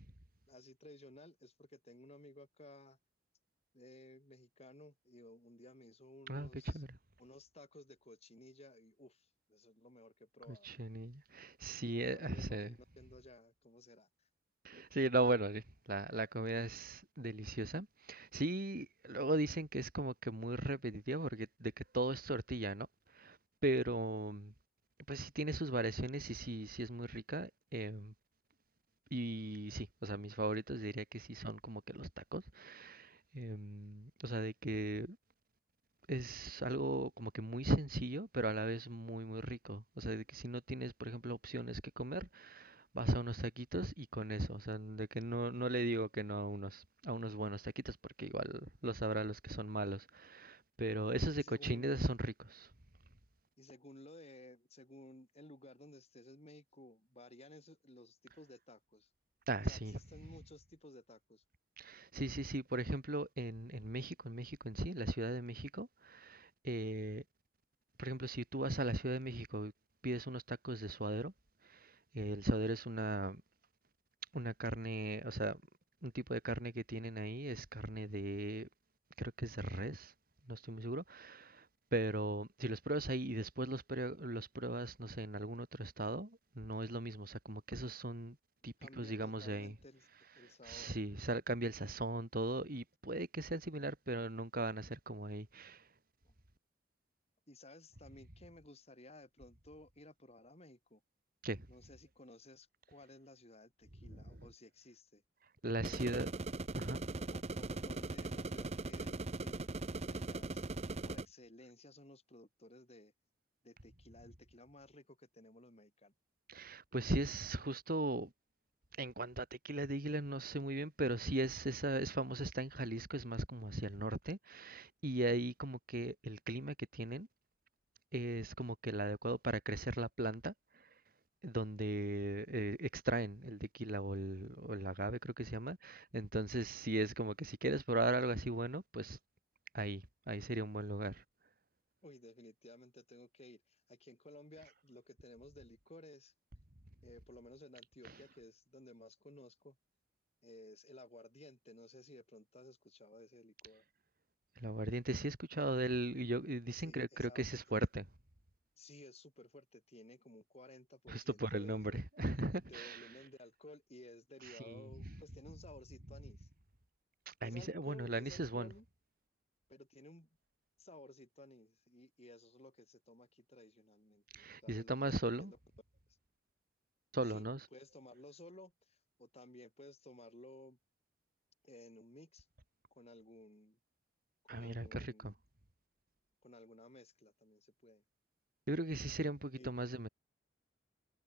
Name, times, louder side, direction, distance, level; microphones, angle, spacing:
voice 1, 0.5-3.0 3.7-6.8 7.2-10.7 11.8-14.3 51.3-52.1 53.6-59.1 59.6-61.4 88.8-90.1 90.3-91.0 96.3-96.4 97.5-101.0 101.7-105.2 105.7-106.2 107.1-110.8 111.1-113.1 113.6-116.1 142.0-146.3 147.0-149.8 150.4-153.8 156.7-157.6 158.8-161.9 162.6-166.5 167.4-168.9 169.7-170.3 170.8-175.6 177.3-177.5 177.7-180.8 181.6-182.5 182.9-183.8 184.5-185.3 186.4-188.0 189.2-189.3 189.6-189.7, left 1 dB, 35° left, 7.0 m, -57 dB
voice 2, 6.3-7.0 10.5-12.7 14.6-22.9 23.1-23.4 23.6-24.5 25.1-28.1 29.1-35.2 36.1-52.7 59.5-60.0 61.8-67.2 68.0-69.7 70.0-71.3 71.6-73.4 74.3-75.6 76.0-78.7 79.2-80.1 80.5-81.7 81.9-88.4 88.6-89.7 90.6-95.8 101.4-101.7 104.1-104.2 105.6-106.3 106.7-107.1 116.5-118.3 119.0-127.3 128.1-130.9 131.4-139.2 139.7-141.2 154.6-158.1 161.1-163.1 164.4-164.8 167.3-168.7 174.3-175.5 177.1-177.6 184.5-185.3 188.7-190.1, right 1 dB, 50° right, 3.6 m, -38 dB
sound 1, 105.8-111.3, right 2 dB, 35° right, 0.8 m, -40 dB
head